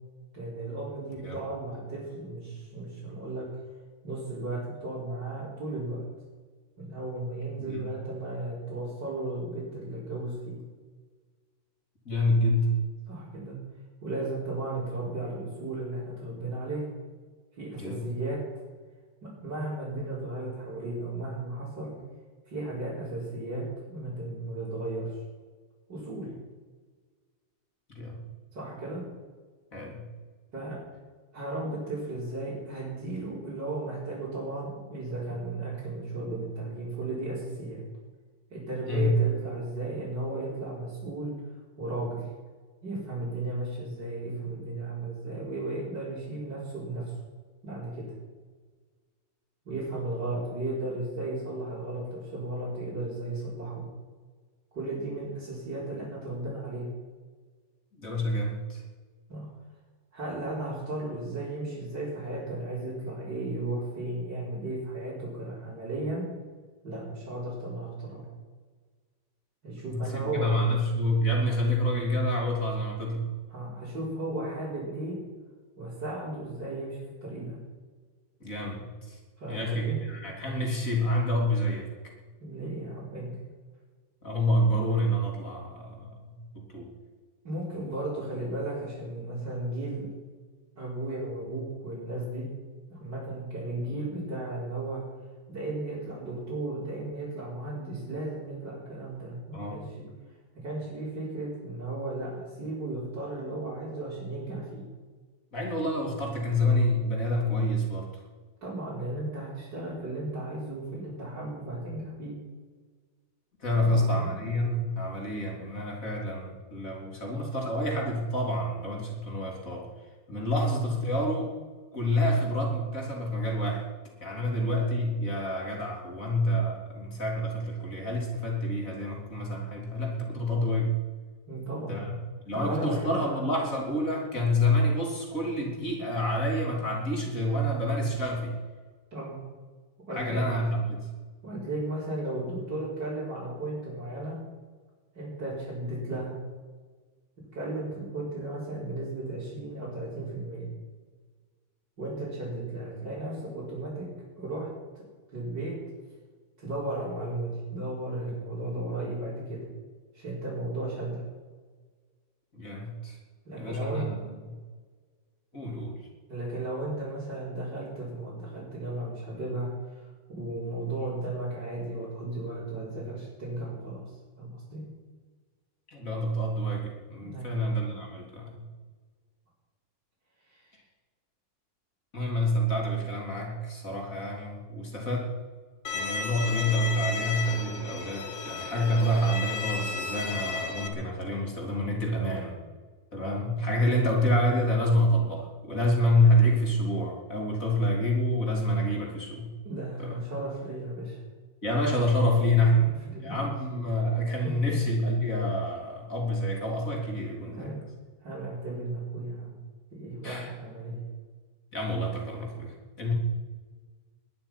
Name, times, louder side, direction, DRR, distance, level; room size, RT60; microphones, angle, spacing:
voice 1, 0.3-3.4 4.0-6.0 6.8-10.6 13.1-13.5 14.0-16.9 17.6-18.4 19.2-21.9 22.5-23.6 23.9-25.2 25.9-26.3 28.5-29.0 30.5-30.8 31.3-37.8 38.5-41.3 41.8-42.2 42.8-47.1 47.6-48.0 49.7-53.8 54.7-56.9 59.3-59.5 60.1-66.2 66.8-68.2 69.6-70.6 73.5-75.2 75.8-77.6 79.4-80.0 82.4-83.3 87.4-90.1 90.8-92.5 92.9-95.0 95.5-100.1 100.6-104.8 108.6-112.4 113.8-114.3 131.5-131.9 132.5-133.5 139.1-139.4 140.1-140.4 141.4-144.4 145.1-146.3 147.5-150.7 152.0-154.1 154.4-154.7 155.3-155.8 156.6-159.6 160.1-161.2 163.5-164.1 166.3-174.0 174.4-174.8 177.2-177.7 180.5-180.7 199.7-201.2 202.8-203.5 204.4-204.8 207.5-207.8 208.2-209.5 209.9-211.0, right 2 dB, 70° right, -8 dB, 5.3 m, -35 dB
voice 2, 12.1-12.8 17.8-18.1 27.9-28.2 29.7-30.0 38.9-39.2 58.0-58.8 69.9-73.3 78.4-79.2 79.5-81.9 84.2-86.9 99.5-99.8 105.5-108.2 113.6-119.9 120.3-121.5 121.9-123.9 124.2-131.0 131.9-132.1 132.5-138.5 140.1-141.1 162.5-163.2 163.6-164.6 165.5-165.9 175.9-178.6 182.1-185.3 185.9-192.6 193.1-199.5 200.0-200.2 201.6-202.9 203.2-207.7 210.2-210.5 211.7-213.1, equal, 45° left, 0 dB, 4.1 m, -28 dB
Bowed string instrument, 185.9-190.9, left 5 dB, 75° left, 2.2 m, -34 dB
20.5 x 10.5 x 5.9 m, 1.5 s
omnidirectional pair, 2.0 m